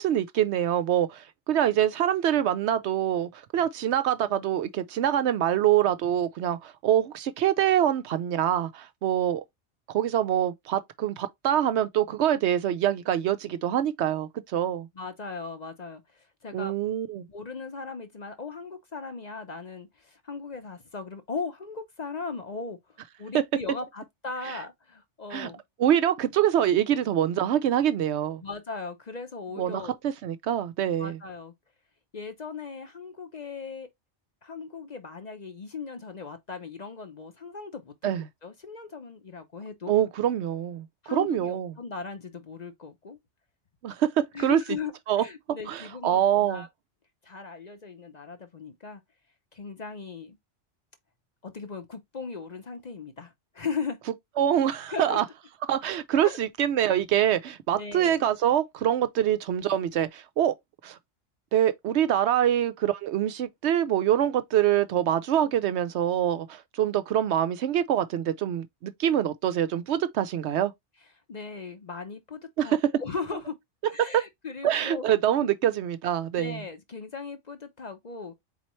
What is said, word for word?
수는 있겠네요. 뭐 그냥 이제 사람들을 만나도 그냥 지나가다가도 이렇게 지나가는 말로라도 그냥 "어 혹시 캐대헌 봤냐?" 뭐 거기서 뭐 "봤 그럼 봤다." 하면 또 그거에 대해서 이야기가 이어지기도 하니까요. 그쵸? 맞아요, 맞아요. 제가 오. 모르는 사람이지만 "어 한국 사람이야. 나는 한국에서 왔어." 그러면 "어 한국 사람? 어 우리 그 영화 봤다." 어. 오히려 그쪽에서 얘기를 더 먼저 하긴 하겠네요. 맞아요. 그래서 워낙 오히려 핫했으니까. 네. 맞아요. 예전에 한국에 한국에 만약에 이십 년 전에 왔다면 이런 건 뭐 상상도 못 예. 했겠죠. 십 년 전이라고 해도. 어 그럼요. 한국이 그럼요. 어떤 나라인지도 모를 거고. 그럴 수 있죠. 근데 지금은 어. 워낙 잘 알려져 있는 나라다 보니까 굉장히 어떻게 보면 국뽕이 오른 상태입니다. 국뽕. 아 그럴 수 있겠네요. 이게 마트에 네. 가서 그런 것들이 점점 이제 어 네 우리나라의 그런 음식들 뭐 요런 것들을 더 마주하게 되면서 좀 더 그런 마음이 생길 것 같은데 좀 느낌은 어떠세요? 좀 뿌듯하신가요? 네. 많이 뿌듯하고 그리고 예 너무 느껴집니다. 네. 네. 굉장히 뿌듯하고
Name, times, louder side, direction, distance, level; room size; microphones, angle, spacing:
voice 1, 0.0-9.4 9.9-14.9 16.5-17.2 25.3-25.5 25.8-28.4 29.6-31.2 38.0-38.2 39.9-40.9 41.1-41.7 43.8-44.6 45.1-45.2 45.7-46.6 54.4-55.2 55.7-60.5 60.8-61.0 61.5-70.7 72.6-72.8 74.0-74.2 74.6-76.6, right 10 dB, 70° right, 0.8 m, -25 dB
voice 2, 14.9-16.7 17.3-25.6 28.4-30.0 31.0-31.5 32.1-33.9 34.4-38.1 38.4-39.9 41.0-43.2 44.3-46.7 47.2-49.0 49.5-50.4 51.4-54.0 54.9-55.2 56.2-56.4 57.7-58.2 71.3-73.5 73.8-75.0 75.4-75.5 76.3-78.3, left 4 dB, 40° left, 0.7 m, -38 dB
4.3 x 4.0 x 3.0 m
omnidirectional pair, 1.2 m